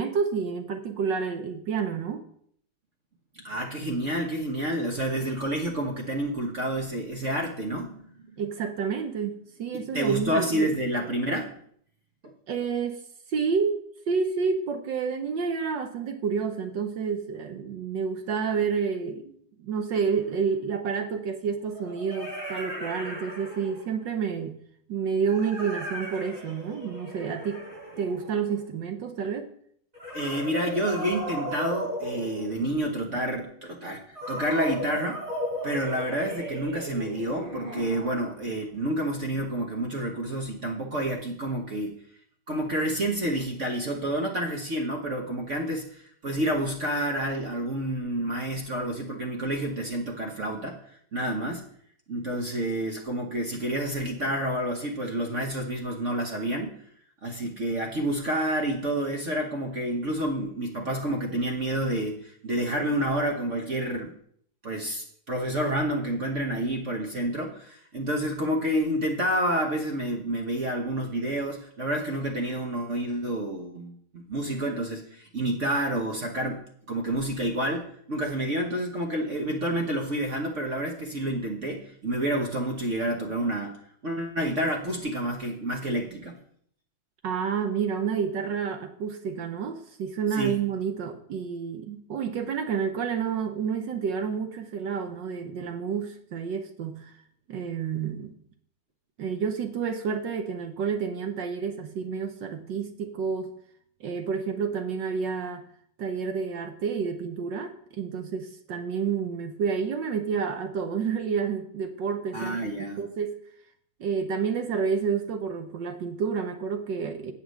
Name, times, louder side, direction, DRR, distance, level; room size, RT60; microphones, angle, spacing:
voice 1, 0.0-2.2 8.4-10.7 12.5-13.0 13.3-19.3 19.6-24.6 24.9-27.6 28.0-29.5 87.2-97.2 97.5-98.3 99.2-103.5 104.0-105.7 106.0-113.4 114.0-117.3, right 6 dB, 65° right, 7 dB, 1.5 m, -29 dB
voice 2, 3.3-8.1 9.7-11.5 12.2-12.3 30.1-35.2 35.6-42.0 42.5-50.8 51.1-51.6 52.1-56.8 57.2-64.1 64.6-76.6 76.9-83.8 84.0-86.4 90.3-90.6 112.3-113.1, right 1 dB, 45° right, 1 dB, 1.2 m, -29 dB
sound 1, 20.2-20.3 21.6-24.0 25.2-28.7 29.9-33.0 34.1-38.4, equal, 25° right, 5.6 m, -36 dB
8.7 x 7.2 x 6.4 m, 0.64 s
omnidirectional pair, 2.2 m